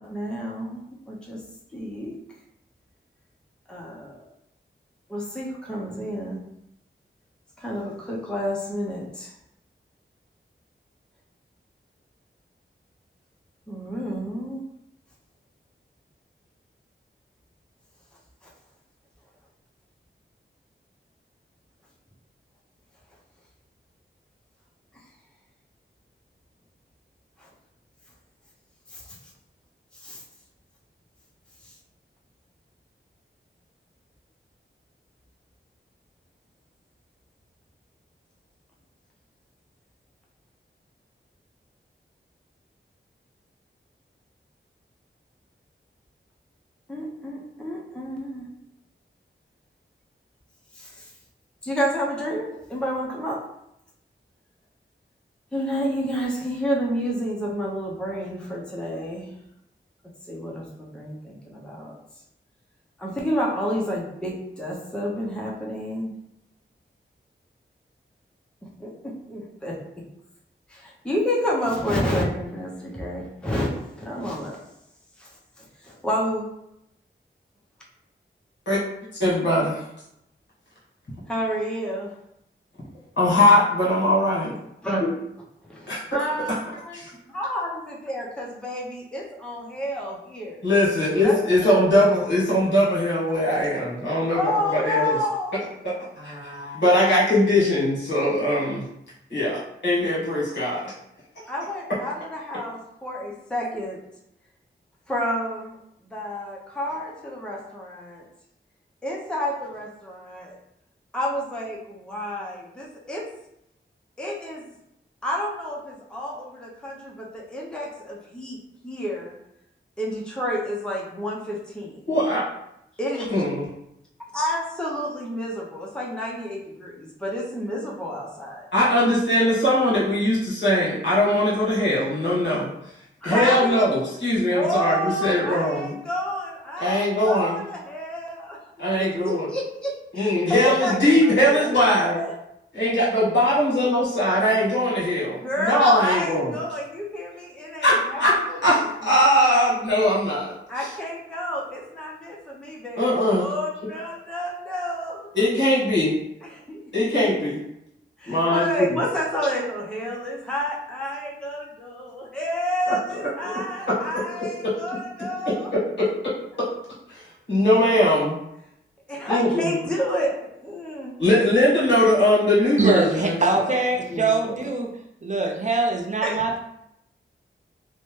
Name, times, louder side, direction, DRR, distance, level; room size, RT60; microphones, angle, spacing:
voice 1, 0.0-1.4 1.7-2.2 3.7-4.3 5.1-6.5 7.6-9.3 13.7-14.6 18.4-18.5 24.9-25.0 27.4-27.5 28.9-29.2 29.9-30.2 31.6-31.8 46.9-48.5 50.7-51.1 51.6-53.4 55.5-59.3 60.3-62.0 63.0-66.1 68.6-68.9 69.3-69.8 70.7-74.6 75.2-76.5 81.3-82.1 84.8-85.2 85.7-90.7 91.1-92.0 94.3-95.6 101.5-104.0 105.1-105.8 106.0-108.2 109.0-110.6 111.1-113.2 114.2-114.7 115.2-119.4 120.0-122.2 123.0-123.4 124.3-128.7 133.2-133.8 134.5-138.6 139.0-142.3 145.4-148.8 150.7-155.3 156.4-156.8 158.2-165.7 169.1-171.2 176.2-176.4, equal, 5° left, -3 dB, 0.6 m, -30 dB
voice 2, 79.2-79.8 83.2-84.5 85.9-86.0 86.5-86.6 86.9-87.1 90.6-95.1 95.8-98.9 99.3-100.9 122.1-122.4 123.3-123.6 128.7-132.7 133.2-135.9 136.8-137.6 138.8-139.5 140.2-142.2 142.7-146.5 147.8-148.3 148.6-150.5 153.0-153.4 155.3-156.1 156.9-157.6 158.3-158.9 162.9-163.6 163.9-164.2 164.6-164.7 165.4-166.3 167.5-168.4 169.3-169.7 171.2-173.7 174.1-174.5, left 1 dB, 65° left, -8 dB, 1.4 m, -21 dB
voice 3, 172.8-174.9 175.2-176.6, right 3 dB, 40° right, 1 dB, 0.4 m, -23 dB
2.7 x 2.1 x 3.0 m, 0.79 s
wide cardioid pair, 70°, 20 cm